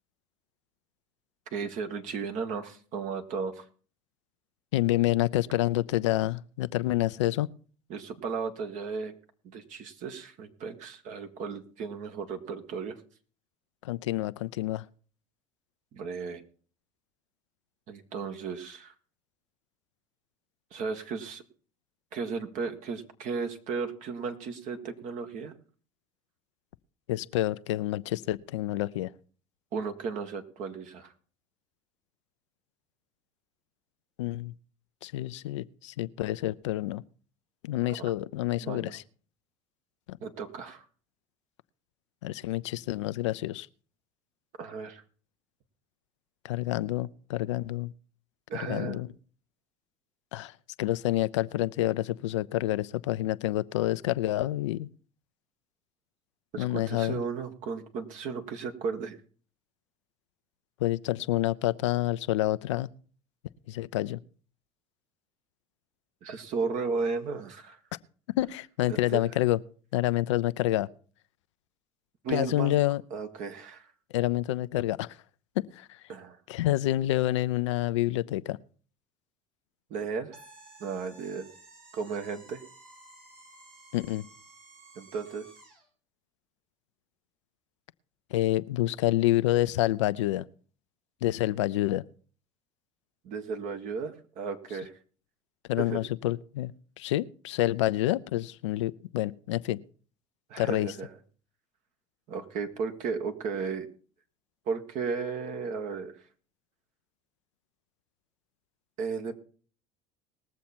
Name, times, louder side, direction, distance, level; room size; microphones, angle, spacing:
voice 1, 1.5-3.6 7.9-9.1 9.4-13.0 15.9-16.4 17.9-18.9 20.7-21.4 22.1-25.5 29.7-31.1 38.0-38.1 38.6-39.0 40.2-40.9 44.6-45.0 48.5-49.0 56.5-59.2 66.2-67.8 68.9-69.2 72.2-72.7 73.1-73.9 76.1-76.4 79.9-80.4 80.8-81.5 81.9-82.6 85.0-85.5 93.2-94.9 95.8-96.0 100.5-101.1 102.3-103.9 104.7-106.1 109.0-109.4, right 5 dB, 55° right, 1.8 m, -34 dB
voice 2, 4.7-7.5 13.8-14.8 27.1-29.1 34.2-34.5 35.0-37.0 37.6-39.0 40.1-40.2 42.2-43.7 46.4-47.9 48.7-49.1 50.3-50.5 50.8-54.9 56.6-57.2 60.8-62.9 63.7-64.2 68.4-69.6 69.9-70.9 72.3-73.0 74.1-75.2 75.6-75.9 76.5-78.6 83.9-84.2 88.3-90.4 91.2-92.0 95.7-96.7 97.0-99.8 100.6-100.9, left 15 dB, 80° left, 0.5 m, -28 dB
sound 1, 80.3-85.9, right 2 dB, 85° right, 2.9 m, -54 dB
20.0 x 7.2 x 4.4 m
hypercardioid pair, 80°, 15 cm